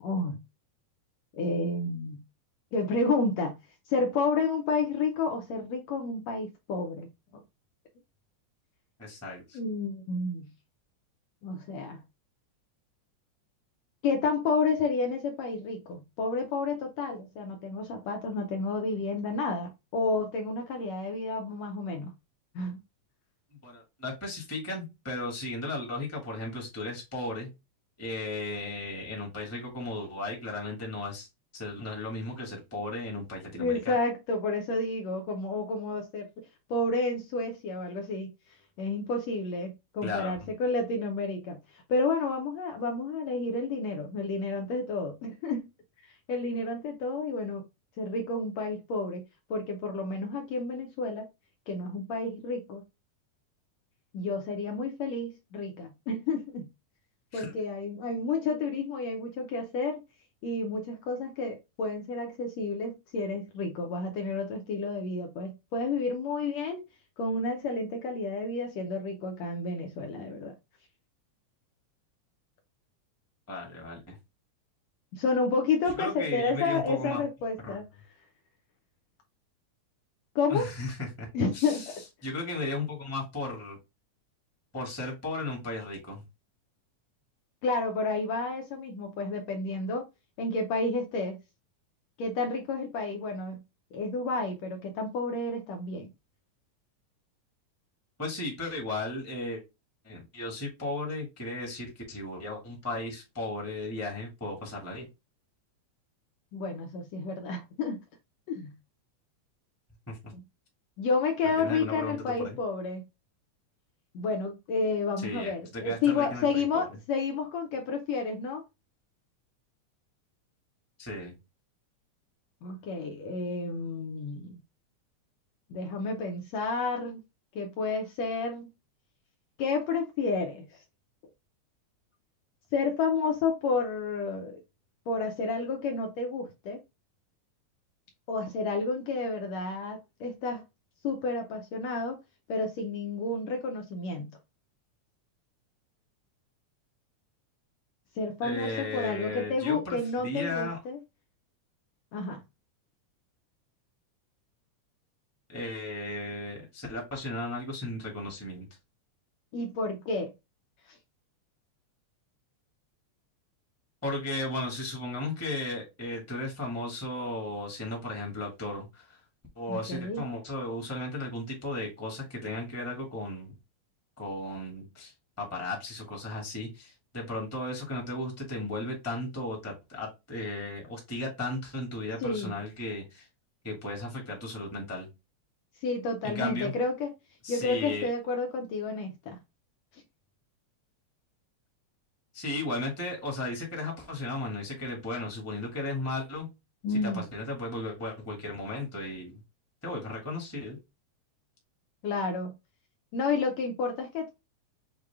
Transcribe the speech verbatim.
Oh, eh, ¿qué pregunta? ¿Ser pobre en un país rico o ser rico en un país pobre? Exacto. Mm, o sea, ¿qué tan pobre sería en ese país rico? Pobre, pobre total. O sea, no tengo zapatos, no tengo vivienda, nada. O tengo una calidad de vida más o menos. Bueno, no especifican, pero siguiendo la lógica, por ejemplo, si tú eres pobre eh, en un país rico como Dubái, claramente no es, ser- no es lo mismo que ser pobre en un país latinoamericano. Exacto, por eso digo, como, o como ser pobre en Suecia o algo así. Es imposible Claro. compararse con Latinoamérica. Pero bueno, vamos a, vamos a elegir el dinero, el dinero antes de todo. El dinero ante todo y bueno, ser rico en un país pobre, porque por lo menos aquí en Venezuela, que no es un país rico, yo sería muy feliz rica, porque hay, hay mucho turismo y hay mucho que hacer y muchas cosas que pueden ser accesibles si eres rico. Vas a tener otro estilo de vida, pues puedes vivir muy bien con una excelente calidad de vida siendo rico acá en Venezuela, de verdad. Vale, vale. Sonó un poquito Yo creo que pesetera yo me iría esa, un poco esa más. respuesta. Perdón. ¿Cómo? Yo creo que me iría un poco más por, por ser pobre en un país rico. Claro, pero ahí va eso mismo, pues dependiendo en qué país estés, qué tan rico es el país. Bueno, es Dubái, pero qué tan pobre eres también. Pues sí, pero igual, eh, eh, yo soy pobre, quiere decir que si voy a un país pobre de viaje, puedo pasarla bien. Bueno, eso sí es verdad. Yo me quedo ¿Tienes alguna rica en el pregunta tú por país ahí? pobre. Bueno, eh, vamos a Sí, ver. usted Eh, queda estar sigo- rica en el país seguimos, pobre. seguimos con qué prefieres, ¿no? Sí. Ok, em, déjame pensar qué puede ser. ¿Qué prefieres? ¿Ser famoso por, por hacer algo que no te guste o hacer algo en que de verdad estás súper apasionado, pero sin ningún reconocimiento? Ser famoso por algo que Eh, te yo gu- que no te prefería guste. Ajá. eh, ser apasionado en algo sin reconocimiento. ¿Y por qué? Porque, bueno, si supongamos que eh, tú eres famoso siendo, por ejemplo, actor, o Ok. si eres famoso usualmente en algún tipo de cosas que tengan que ver algo con, con paparazzis o cosas así, de pronto eso que no te guste te envuelve tanto o te a- eh, hostiga tanto en tu vida Sí, personal que, que puedes afectar tu salud mental. sí, En totalmente. cambio, Creo que, yo creo que estoy de si acuerdo contigo en esta. sí, igualmente, o sea, dice que eres apasionado, man, no dice que eres bueno. Suponiendo que eres malo, si te Mm, apasiona te puedes volver bueno en cualquier momento y te vuelves reconocido. claro. No, y lo que importa es que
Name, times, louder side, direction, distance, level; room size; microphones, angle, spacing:
voice 1, 0.0-0.4 1.4-2.2 2.7-3.6 3.9-7.1 9.5-10.5 11.4-12.0 14.0-22.1 22.6-22.8 33.6-36.3 36.7-38.3 38.8-45.7 46.3-47.6 48.0-49.2 49.5-51.3 51.7-52.8 54.1-56.7 57.3-60.0 60.4-66.8 67.2-70.5 75.1-77.8 80.4-80.7 81.3-82.0 87.6-90.1 90.4-91.4 92.2-93.6 93.9-96.1 106.5-108.0 108.5-108.7 110.3-110.4 111.0-113.0 114.1-118.6 122.6-124.6 125.7-127.2 127.6-128.7 129.6-130.8 132.7-134.6 135.1-136.8 138.3-140.6 141.0-142.2 142.5-144.3 148.2-151.0 152.1-152.4 159.5-160.3 169.7-170.2 182.2-182.6 185.8-187.1 187.5-189.4 196.8-197.2 202.0-202.5 203.1-204.3, left 3 dB, 70° left, 1.8 m, -30 dB
voice 2, 9.0-9.6 23.6-27.5 28.0-31.3 31.5-33.9 40.0-40.5 57.3-57.5 73.5-74.2 76.0-77.2 77.6-77.8 80.5-81.3 81.5-81.9 82.2-83.8 84.7-86.2 98.2-99.6 100.0-105.1 110.2-110.3 111.4-112.6 115.2-116.8 121.0-121.3 148.4-150.8 155.5-158.6 164.0-169.2 169.5-173.5 174.2-175.1 175.4-183.3 183.6-185.1 186.2-186.7 187.4-188.1 192.3-196.5 197.0-199.4 199.8-200.8, left 2 dB, 5° left, 1.2 m, -35 dB
6.6 x 2.3 x 3.4 m
omnidirectional pair, 3.5 m